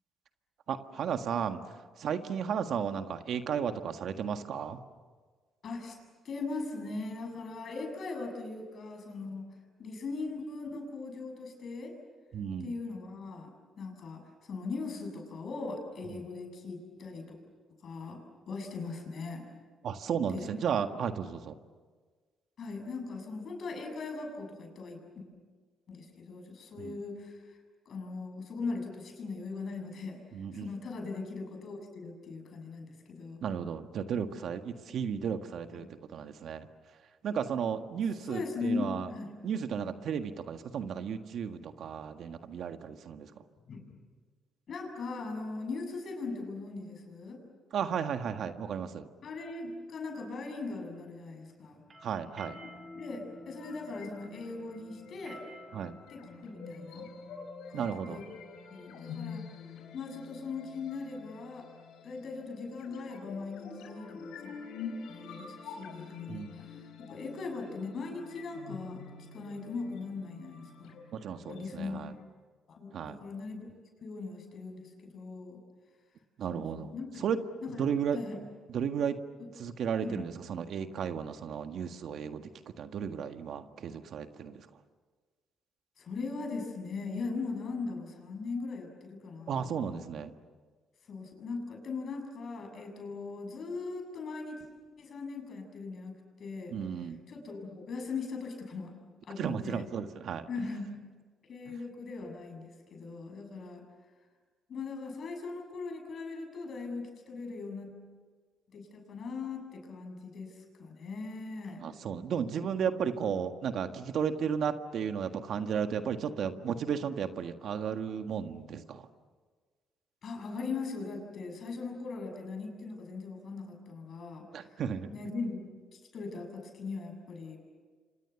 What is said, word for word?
あ、花さん、最近花さんはなんか英会話とかされてますか？あ、知ってますね。だから英会話というか、そのリスニングの向上としてっうん。ていうのは、なんかそのニュースとかを英語で聞いたりとかはしてますね。あ、そうなんですね。で、じゃあ、はい、どうぞどうぞ。はい、なんかその本当は英会話学校とか行った方がいいんですけど、ちょっとそううん。いうあのそこまでちょっと資金の余裕がないので、うんうそのん。ただでできることをしてるっていう感じなんですけど。なるほど。じゃあ、努力され、いつ日々努力されてるってことなんですね。なんかそのニュースっていうのそうですね。は、はい。ニュースってのはなんかテレビとかですか？それともなんか YouTube とかでなんか見られたりするんですか？なんか、あの、ニュースセブンってご存知です？あ、はいはいはいはい。わかります。あれがなんかバイリンガルになるじゃないですか。はいはい。で、でそれだからその英語にして、はい。で、聞くみたいななるほど。感じで。でだから、まあちょっとその気になれば、だいたいちょっと時間が合えば毎日でも可能ですし、あの、うん。やっぱ英会話ってね、毎日なんか聞かないとうまくならないじゃないですか。もちろんそうですね。リスニング。はい。そうだはい。からなるべく聞くようにはしてるんですけど、なるそうそう。なほど。んか、それ、なんか、どれぐらい、はいはい。どれぐらい続けられてるんですか？その英会話のそのニュースを英語で聞くってのはどれぐらい今継続されてるんですか？それはですね、いや、もうなんだろう、さんねんぐらいやってるかああ、そうな。なんですね。そうそう、なんか、でもなんか、えっと、ずーっと毎日さんねんかんやってるんじゃなくて、うん。ちょっとこうお休みした時とかもあるもちろん、もちろんので、そうです。はい。継続ではないんですけど、だから、まあだから最初の頃に比べると、だいぶ聞き取れるようになってきたかなって感じですかね。あ、そう。でも自分でやっぱりこう、なんか聞き取れてるなっていうのをやっぱ感じられると、やっぱりちょっとやモチベーションってやっぱり上がるもんですか？あ、上がりますよ。だって最初の頃だって何言ってるのか全然わかんなかったのが、ね、全部聞き取れた暁にはやっぱり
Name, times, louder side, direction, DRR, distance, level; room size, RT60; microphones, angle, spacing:
voice 1, 0.7-4.8 12.3-12.8 16.1-16.2 19.8-21.5 26.8-27.0 30.3-30.7 33.4-36.7 37.2-39.1 39.4-43.3 47.7-49.1 52.0-52.6 55.7-55.9 57.7-58.2 66.3-66.6 71.1-72.1 72.9-73.2 76.4-77.4 77.7-78.2 78.7-79.2 79.5-84.7 89.5-90.3 96.7-97.2 99.4-100.5 111.8-119.1 124.5-125.1, right 7 dB, 65° right, 7 dB, 1.6 m, -34 dB
voice 2, 5.6-6.0 6.2-9.5 9.8-11.9 12.6-14.2 14.5-17.4 17.8-19.5 20.3-20.5 22.6-25.2 25.9-27.5 27.9-30.2 30.5-33.4 35.8-35.9 38.3-39.3 43.7-44.0 44.7-47.4 49.2-51.8 52.9-55.4 56.1-57.1 57.7-58.2 58.7-59.6 59.9-61.7 62.0-64.5 65.1-69.0 69.3-70.9 71.5-72.0 72.7-73.7 74.0-75.6 76.8-77.3 77.6-77.8 78.1-78.4 79.4-79.5 80.0-80.3 86.0-90.0 91.0-94.7 95.0-96.7 97.3-98.9 99.2-99.8 100.5-100.9 101.5-103.8 104.7-107.9 108.7-111.8 120.2-124.8 125.1-125.6 125.9-127.6, left 4 dB, 60° left, 4 dB, 7.3 m, -39 dB
sound 1, 51.7-57.5, right 1 dB, 35° right, 3.5 m, -52 dB
sound 2, 52.3-72.2, left 5 dB, 85° left, 4.7 m, -47 dB
29.5 x 26.0 x 7.1 m, 1.5 s
cardioid pair, 80°, 0 cm